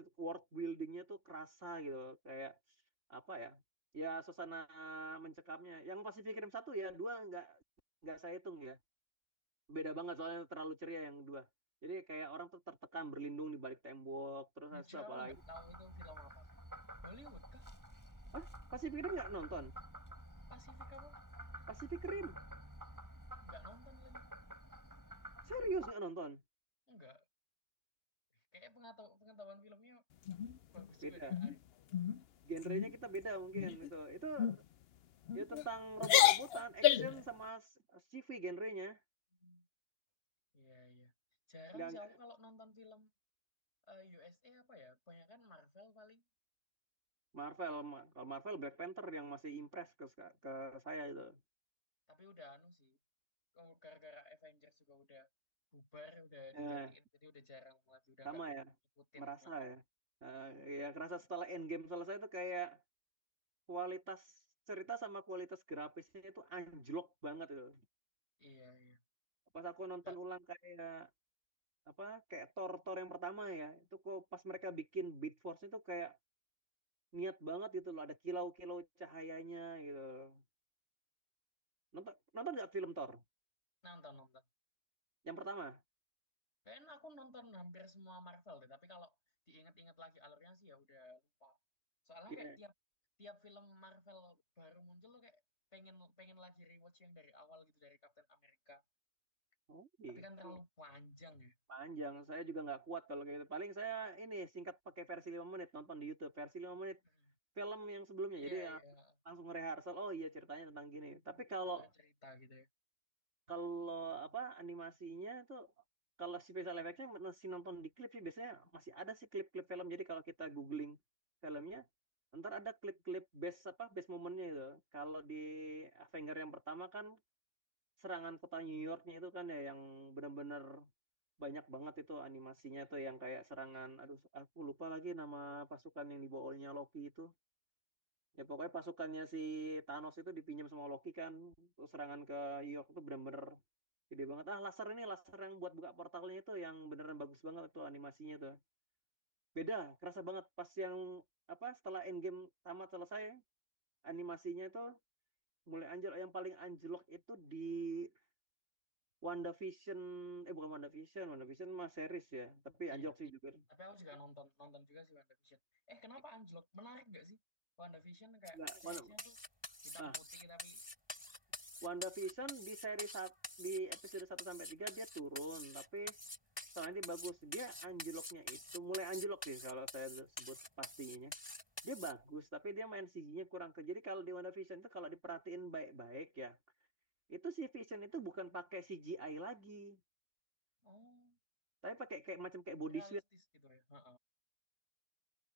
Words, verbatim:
world building-nya tuh kerasa gitu, kayak apa ya, ya suasana mencekamnya. Yang Pacific Rim satu ya, dua nggak nggak saya hitung ya. Beda banget soalnya terlalu ceria yang dua. Jadi kayak orang tuh tertekan berlindung di balik tembok, terus apa lagi? Tahu itu film apa? Hollywood kah? Hah? Pacific Rim nggak nonton? Pacific apa? Pacific Rim. Nggak nonton lagi. Serius nggak nonton? Enggak. Kayak pengetahuan, pengetahuan filmnya bagus juga. Hmm. Genrenya kita beda mungkin gitu. Itu ya tentang robot-robotan, action sama sci-fi genrenya. Jarang sih aku kalau nonton film uh, U S A apa ya, kebanyakan Marvel paling. Marvel, kalau Marvel Black Panther yang masih impress ke ke saya itu. Tapi udah anu sih, kalau gara-gara Avengers juga udah bubar, udah eh. jadi udah jarang lagi udah. Sama ya, merasa ya. Uh, ya kerasa setelah Endgame selesai itu kayak kualitas cerita sama kualitas grafisnya itu anjlok banget itu. Iya iya. Pas aku nonton nah. ulang kayak apa kayak Thor Thor yang pertama ya, itu kok pas mereka bikin Beat Force itu kayak niat banget gitu loh, ada kilau-kilau cahayanya gitu. Nonton nonton nggak film Thor? Nonton nonton. Yang pertama? Kayaknya aku nonton hampir semua Marvel deh, tapi kalau diingat-ingat lagi alurnya sih ya udah lupa. Soalnya yeah. kayak tiap tiap film Marvel baru muncul tuh kayak pengen pengen lagi rewatch yang dari awal gitu, dari Captain America. Oh, tapi kan terlalu panjang ya. Panjang, saya juga nggak kuat kalau kayak gitu. Paling saya ini singkat pakai versi lima menit, nonton di YouTube versi lima menit hmm. film yang sebelumnya. Yeah, jadi yeah. ya langsung rehearsal. Oh iya ceritanya tentang gini. Tapi kalau cerita gitu ya. Kalau apa animasinya itu kalau special effects-nya masih nonton di klip sih, biasanya masih ada sih klip-klip film. Jadi kalau kita googling filmnya, ntar ada klip-klip best apa best momennya itu. Kalau di Avengers yang pertama kan serangan kota New York-nya itu kan ya yang benar-benar banyak banget itu animasinya tuh, yang kayak serangan, aduh aku lupa lagi nama pasukan yang dibawanya Loki itu. Ya pokoknya pasukannya si Thanos itu dipinjam sama Loki kan, terus serangan ke New York itu benar-benar gede banget. Ah laser ini, laser yang buat buka portalnya itu yang beneran bagus banget tuh animasinya tuh. Beda, kerasa banget pas yang apa setelah Endgame tamat selesai, animasinya itu mulai anjlok. Yang paling anjlok itu di WandaVision, eh bukan WandaVision, WandaVision mah series ya, tapi anjlok sih juga. Tapi aku juga nonton, nonton juga sih WandaVision. Eh kenapa anjlok? Menarik gak sih? WandaVision kayak seriesnya tuh hitam ah. putih tapi WandaVision di seri sat, di episode satu sampai tiga dia turun, tapi setelah ini bagus. Dia anjloknya itu mulai anjlok sih kalau saya sebut pastinya. Dia bagus, tapi dia main C G-nya kurang ke. Jadi kalau di WandaVision itu kalau diperhatiin baik-baik ya, itu si Vision itu bukan pakai C G I lagi. Oh. Tapi pakai kayak macam kayak body suit. Gitu ya. Uh-uh.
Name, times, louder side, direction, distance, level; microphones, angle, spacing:
voice 1, 0.0-2.6 3.1-3.6 3.9-7.6 8.0-8.8 9.7-11.5 11.8-15.4 18.3-19.8 21.7-22.4 25.5-26.4 31.0-31.4 32.4-34.6 35.3-39.0 41.7-42.0 47.3-51.4 56.5-56.9 58.2-58.7 59.2-59.8 60.2-62.8 63.7-64.3 64.7-67.8 69.5-71.1 71.9-76.2 77.1-80.4 81.9-83.2 85.2-85.8 92.3-92.6 99.7-100.6 101.7-107.0 107.6-108.8 109.3-111.9 113.5-115.7 116.2-121.0 121.4-121.9 122.3-127.2 128.0-130.9 131.4-137.3 138.4-143.6 144.1-148.6 149.5-151.2 151.5-153.4 154.0-155.0 155.7-158.1 159.2-163.6 168.5-169.1 170.0-170.2 171.8-176.2 176.8-181.3 181.8-186.6 187.3-190.0 191.8-193.2, right 2 dB, 45° right, 4.2 m, -44 dB
voice 2, 14.7-16.5 17.0-17.7 20.5-21.2 23.4-24.3 26.9-27.2 28.5-30.0 30.7-31.6 39.4-39.7 40.5-41.1 41.5-43.1 43.9-46.2 52.1-53.0 53.5-55.3 55.7-58.4 59.0-59.5 68.4-69.0 70.0-70.2 83.8-84.4 86.7-89.1 89.5-91.6 92.1-92.7 93.2-95.4 95.7-98.8 100.1-101.5 108.4-109.1 111.7-112.7 133.7-133.9 162.9-163.1 163.7-165.6 165.9-167.4 167.8-169.4 169.8-170.8 190.8-191.4 192.9-194.2, left 2 dB, 45° left, 7.4 m, -56 dB
Frog, 15.3-25.9, equal, 10° right, 8.0 m, -52 dB
sound 1, 30.3-30.9 31.3-31.5 31.9-32.2 32.6-32.9 33.5-33.9 34.4-34.6 35.3-35.6 36.0-37.2, left 12 dB, 70° left, 0.5 m, -31 dB
sound 2, 168.5-182.1, left 1 dB, 15° left, 3.3 m, -48 dB
omnidirectional pair, 1.7 m